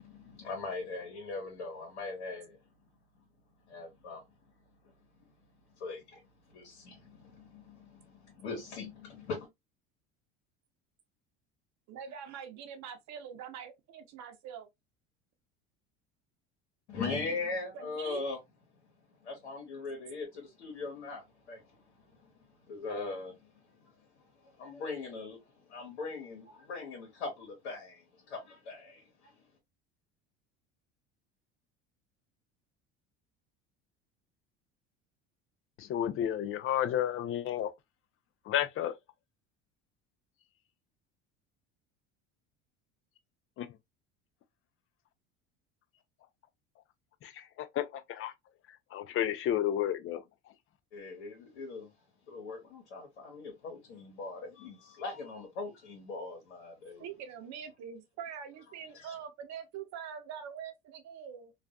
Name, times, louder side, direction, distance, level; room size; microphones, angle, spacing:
voice 1, 0.0-2.6 3.7-4.2 5.8-6.2 6.5-9.5 16.9-18.4 19.2-21.6 22.7-23.4 24.6-25.4 25.7-29.0 50.9-51.9 52.3-57.1 58.9-59.2, left 3 dB, 85° left, 1.0 m, -40 dB
voice 2, 11.9-14.7 17.7-18.2 57.0-61.5, right 8 dB, 55° right, 0.7 m, -44 dB
voice 3, 35.8-37.7 38.5-38.9 43.6-43.7 47.2-48.3 48.9-50.2, left 11 dB, 40° left, 0.5 m, -32 dB
2.5 x 2.3 x 2.3 m
hypercardioid pair, 80°, 34 cm